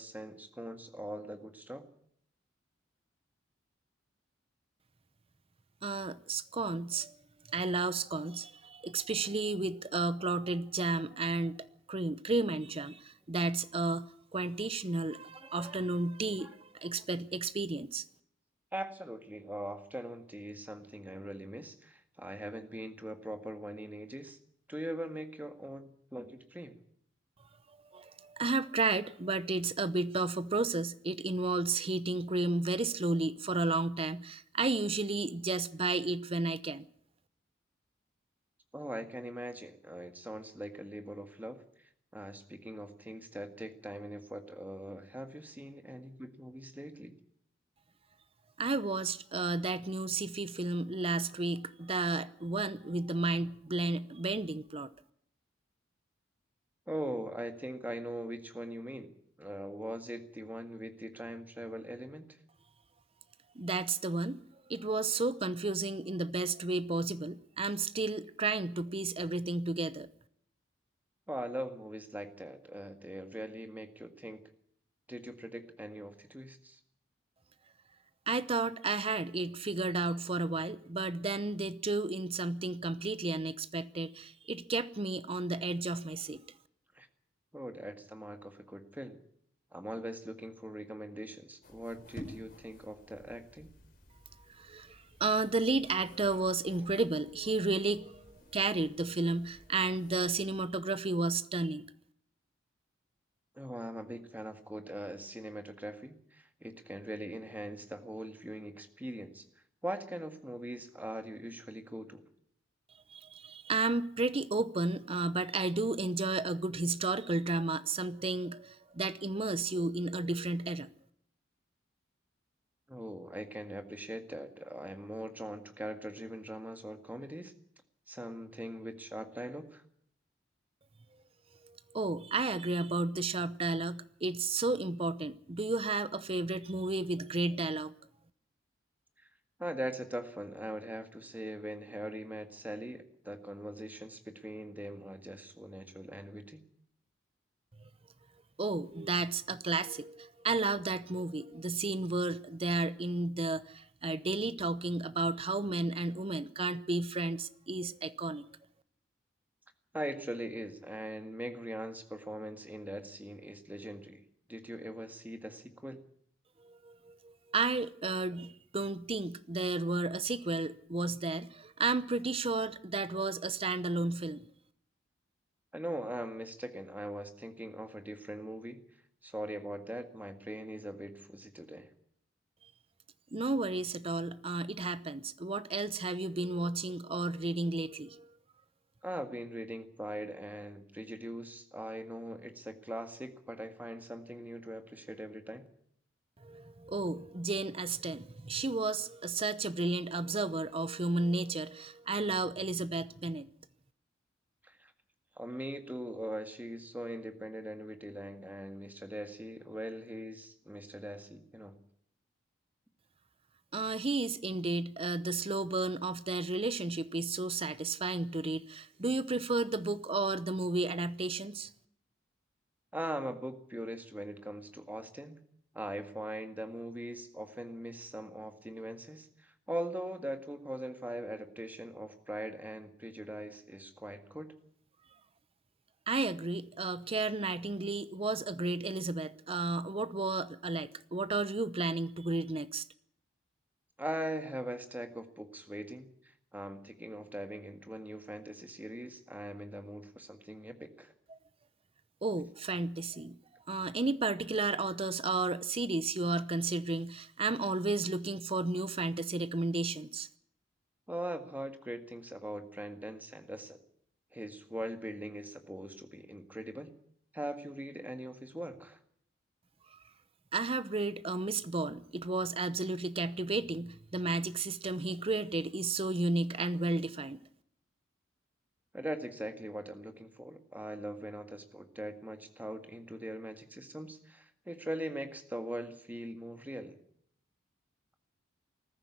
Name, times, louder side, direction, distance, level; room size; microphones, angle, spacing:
voice 1, 0.0-1.8 15.4-15.8 16.4-16.5 18.7-24.4 24.7-26.7 38.7-41.6 42.1-47.1 56.9-59.1 59.4-62.4 71.3-74.4 75.1-76.8 86.9-87.1 87.5-89.2 89.7-93.7 103.6-109.5 109.8-112.2 122.9-127.5 128.1-129.8 139.2-139.3 139.6-146.6 159.9-164.2 164.5-166.0 175.7-178.8 179.2-181.9 189.0-195.7 204.6-204.9 205.4-211.8 222.9-225.4 225.7-234.5 244.0-246.1 246.5-251.1 261.1-263.8 264.3-266.9 267.3-269.0 278.9-287.0, right 1 dB, 10° right, 1.8 m, -41 dB
voice 2, 5.8-7.2 7.5-18.1 27.9-36.9 48.6-54.9 63.5-64.4 64.7-70.1 78.3-86.4 94.5-101.8 113.1-120.9 131.6-137.9 148.6-158.4 166.6-174.4 182.6-182.7 183.3-188.3 196.4-203.5 213.7-221.7 236.1-242.8 251.3-251.4 252.2-253.4 253.7-260.3 269.9-270.0 270.5-277.4, right 3 dB, 30° right, 0.8 m, -33 dB
sound 1, 91.6-100.6, left 1 dB, 50° left, 5.1 m, -54 dB
20.5 x 14.5 x 9.7 m
head